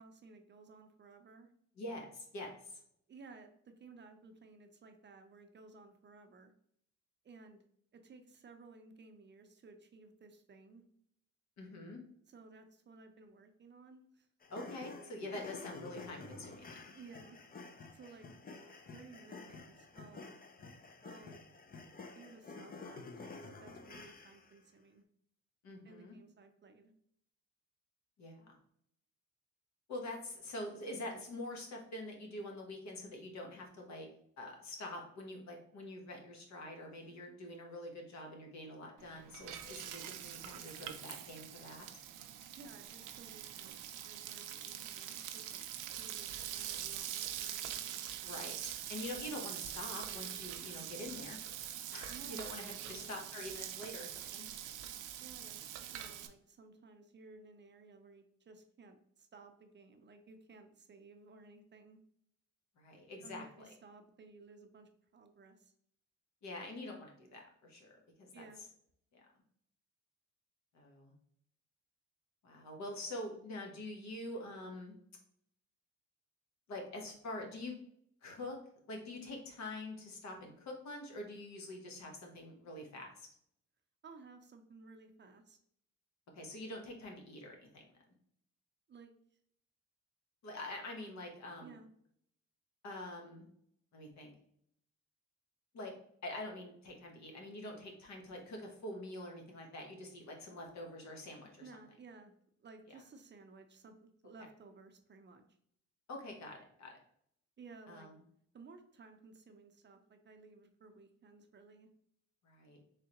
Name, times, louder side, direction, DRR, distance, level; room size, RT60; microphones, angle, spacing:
voice 1, 0.0-1.5 3.1-6.5 7.2-7.6 7.9-10.8 12.3-14.3 16.9-17.4 17.9-18.3 18.9-20.3 21.0-21.5 22.2-25.0 25.8-26.9 42.6-45.6 46.0-47.7 52.1-52.5 52.8-53.1 55.2-62.0 63.2-65.7 68.3-68.6 84.0-85.6 88.9-89.1 91.6-91.9 101.6-102.3 102.6-105.4 107.6-108.1 108.5-111.9, right 4 dB, 35° right, 6 dB, 0.6 m, -57 dB
voice 2, 1.8-2.8 11.6-12.0 14.5-16.9 25.6-26.2 28.2-28.5 29.9-34.1 34.4-41.9 48.2-48.6 48.9-51.4 51.9-54.5 62.8-63.7 66.4-68.4 69.1-69.2 70.7-71.1 72.4-74.9 76.7-77.7 78.2-78.6 78.9-83.3 86.3-87.9 90.4-91.8 92.8-93.4 93.9-94.3 95.7-95.9 96.2-101.6 106.1-107.0 107.9-108.1 112.4-112.8, left 1 dB, 65° left, 1 dB, 1.2 m, -45 dB
sound 1, 14.4-24.6, left 3 dB, 30° left, 0.5 m, -50 dB
Frying (food), 39.0-56.3, right 11 dB, 85° right, 0.5 m, -44 dB
3.6 x 3.3 x 2.9 m, 0.68 s
cardioid pair, 90°, 30 cm